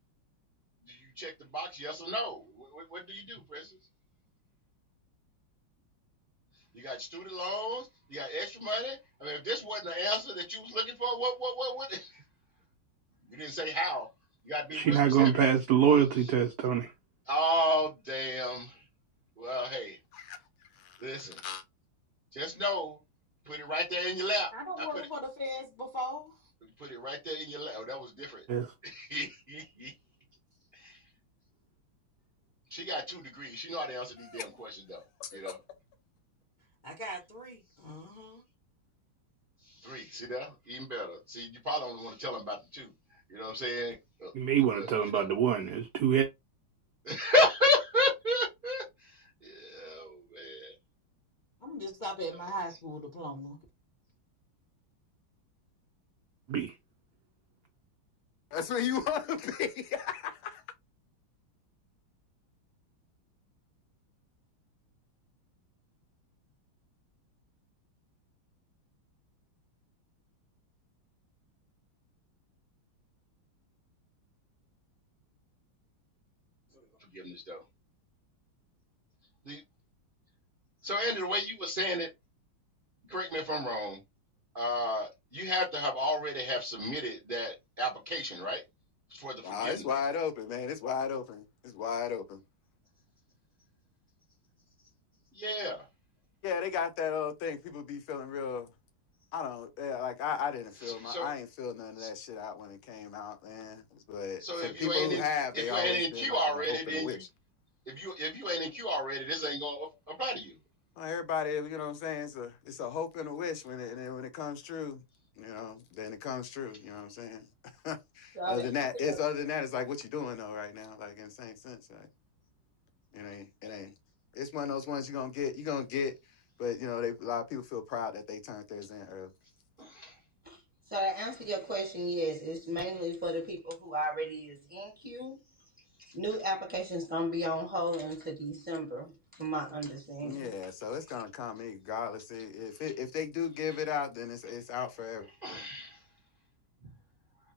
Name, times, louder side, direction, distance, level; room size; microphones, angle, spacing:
voice 1, 0.9-3.7 6.7-12.1 13.3-14.1 14.4-15.3 17.3-18.8 19.4-20.0 21.0-21.4 22.3-23.0 23.5-24.5 26.8-28.4 28.8-29.9 30.7-31.0 32.7-35.0 35.3-35.5 39.8-42.9 43.3-44.3 44.7-45.2 47.0-49.1 49.4-50.7 77.1-77.6 79.4-79.6 80.8-82.1 83.1-84.0 84.5-88.6 89.1-89.8 95.3-95.8 100.8-101.3 102.0-102.1 104.4-105.2 105.5-107.2 107.9-110.5 129.8-130.1 145.4-146.0, left 1 dB, 45° right, 0.7 m, -33 dB
voice 2, 14.7-16.9 28.5-28.7 44.3-46.3 56.5-56.7, right 8 dB, 80° right, 0.9 m, -25 dB
voice 3, 20.7-21.6 34.2-34.5 35.2-35.4 58.5-60.6 89.4-92.4 96.4-98.7 99.3-107.3 111.0-115.0 115.4-117.5 117.8-122.1 123.1-123.9 124.3-126.1 126.6-129.3 140.2-145.3, left 7 dB, 85° left, 1.5 m, -36 dB
voice 4, 24.5-26.5 36.8-38.4 51.6-53.6, equal, 70° left, 0.4 m, -39 dB
voice 5, 118.3-118.7 118.9-119.2 130.4-130.6 130.9-135.4 136.1-140.5, right 1 dB, 5° right, 0.9 m, -34 dB
3.5 x 2.2 x 2.6 m
omnidirectional pair, 2.3 m